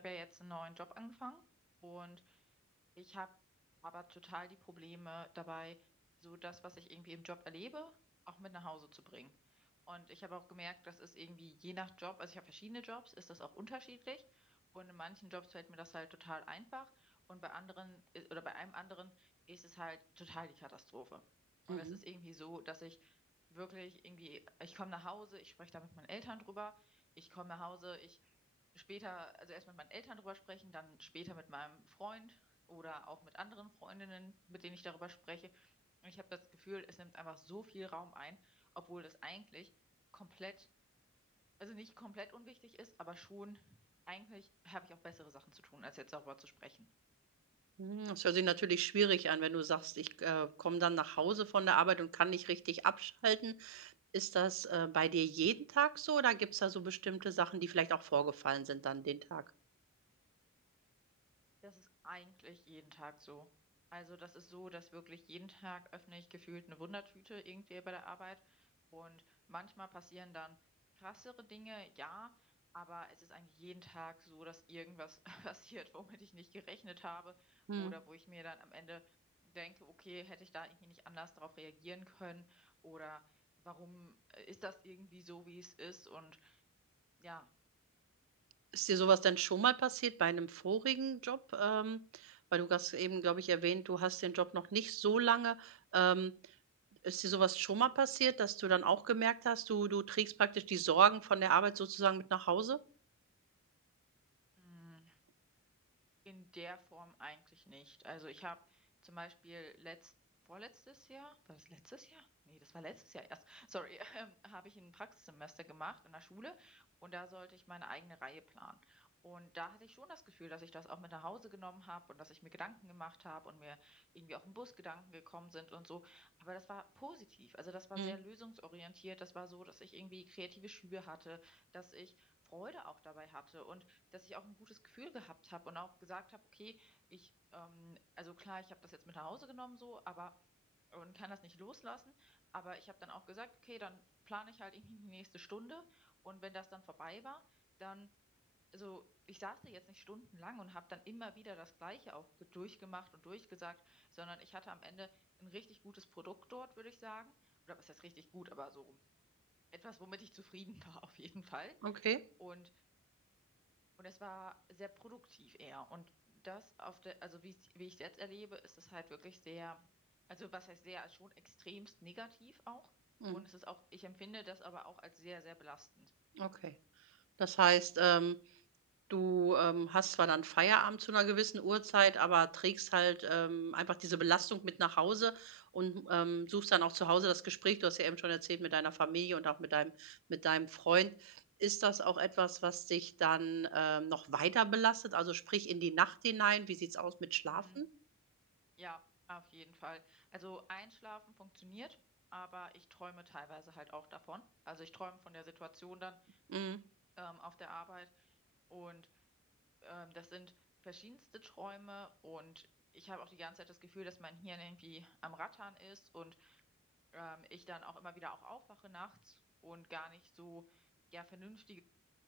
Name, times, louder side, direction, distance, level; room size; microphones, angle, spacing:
voice 1, 0.0-1.4 1.8-2.4 3.0-3.3 3.8-5.9 6.2-8.0 8.3-21.2 21.7-23.2 23.5-28.3 28.7-35.7 36.0-36.2 36.5-39.7 40.1-40.7 41.6-43.7 44.1-46.8 61.6-63.5 63.9-70.6 71.0-79.0 79.4-83.2 83.6-86.6 87.2-87.5 104.6-105.2 106.3-110.1 110.5-140.3 140.9-148.1 148.7-149.0 149.3-157.3 157.7-159.0 159.7-162.1 162.4-162.7 164.0-169.8 170.3-172.9 173.3-176.1 197.5-197.8 198.8-199.0 199.3-202.0 202.3-206.4 207.2-208.3 208.7-209.1 209.8-210.5 210.8-212.7 212.9-216.6 217.1-221.8, right 1 dB, 5° right, 0.5 m, -52 dB
voice 2, 47.8-59.4 77.7-77.9 88.7-96.3 97.0-102.8 128.0-128.1 161.8-162.2 173.2-173.4 176.4-176.7 177.4-178.4 179.1-197.9 206.5-206.8, right 8 dB, 65° right, 0.4 m, -33 dB
7.1 x 6.0 x 7.0 m
head